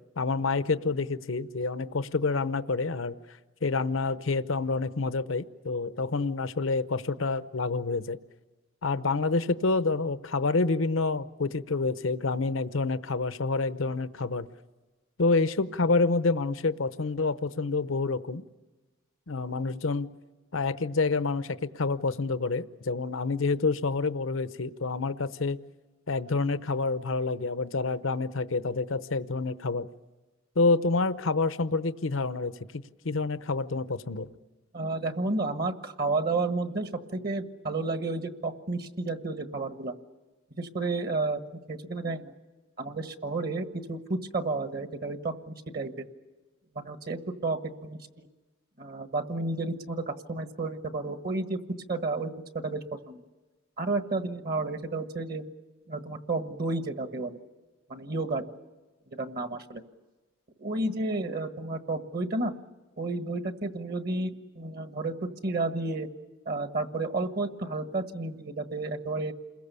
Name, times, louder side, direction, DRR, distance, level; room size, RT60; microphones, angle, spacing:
voice 1, 0.2-3.2 3.6-8.2 8.8-14.5 15.2-18.4 19.3-20.1 20.5-25.6 26.1-29.9 30.6-34.3, left 3 dB, 80° left, 13 dB, 0.8 m, -28 dB
voice 2, 34.7-39.9 40.6-41.4 41.7-42.3 42.8-46.0 46.7-48.0 48.8-51.6 51.9-52.3 52.6-53.2 53.8-55.4 55.9-57.4 57.9-58.4 59.2-59.8 60.6-62.5 63.0-65.2 65.4-66.1 66.4-69.3, right 3 dB, 50° right, 8 dB, 1.5 m, -31 dB
28.5 x 21.5 x 6.9 m, 1.2 s
head